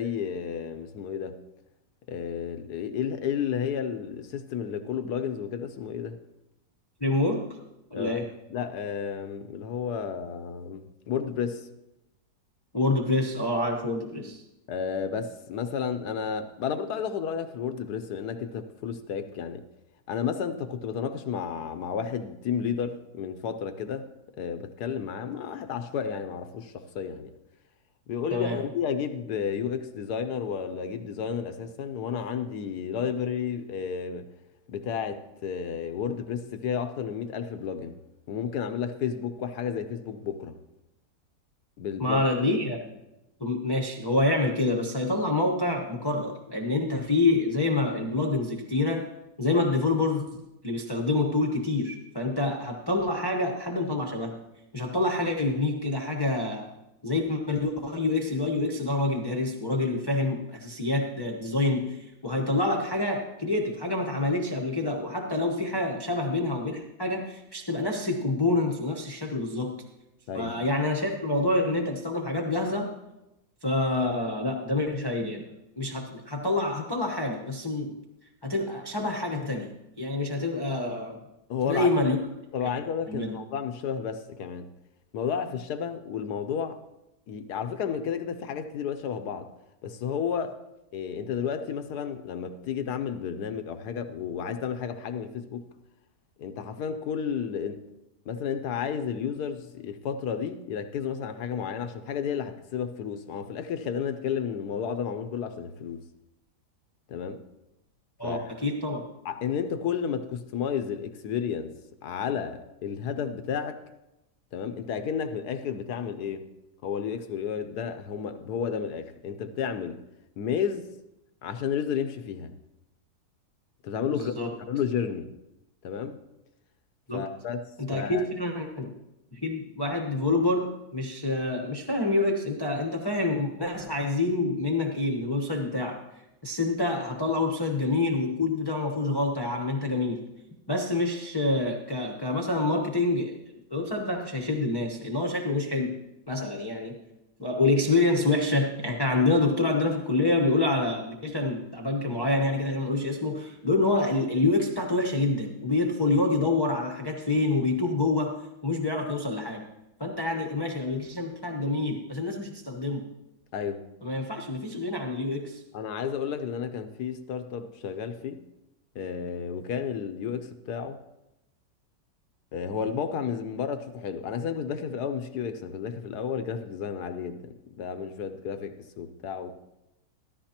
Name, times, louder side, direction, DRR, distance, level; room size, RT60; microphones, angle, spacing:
voice 1, 0.0-1.4 2.1-6.2 7.9-8.2 8.5-11.7 14.7-19.6 20.1-24.1 24.4-27.3 28.1-34.3 34.7-37.9 38.3-40.5 41.8-42.2 70.3-70.5 81.5-82.0 82.5-84.7 85.1-86.8 87.3-89.5 89.8-90.6 90.9-95.7 96.4-97.8 98.3-106.0 107.1-107.4 108.2-108.5 109.2-111.7 112.0-113.8 114.5-116.5 116.8-120.0 120.4-120.9 121.4-122.5 123.8-124.4 124.7-125.3 125.8-126.2 127.1-127.6 127.9-128.3 163.5-163.8 165.7-168.4 168.9-171.0 172.5-179.5, left 7 dB, 70° left, 9 dB, 1.1 m, -32 dB
voice 2, 7.0-7.6 7.9-8.3 12.7-14.4 28.3-28.6 42.0-42.8 43.4-49.1 49.4-50.4 50.6-54.3 54.7-56.7 57.0-69.8 70.3-72.9 73.6-75.4 75.8-78.0 78.4-81.2 81.6-82.2 83.1-83.4 108.2-109.1 124.1-124.5 127.1-127.2 127.8-128.9 129.3-136.0 136.4-140.2 140.7-143.4 143.7-146.0 146.3-147.0 147.4-158.4 158.6-159.6 160.0-163.1 164.0-165.6, left 2 dB, 20° left, 1 dB, 0.7 m, -27 dB
14.0 x 14.0 x 2.9 m, 0.92 s
omnidirectional pair, 1.9 m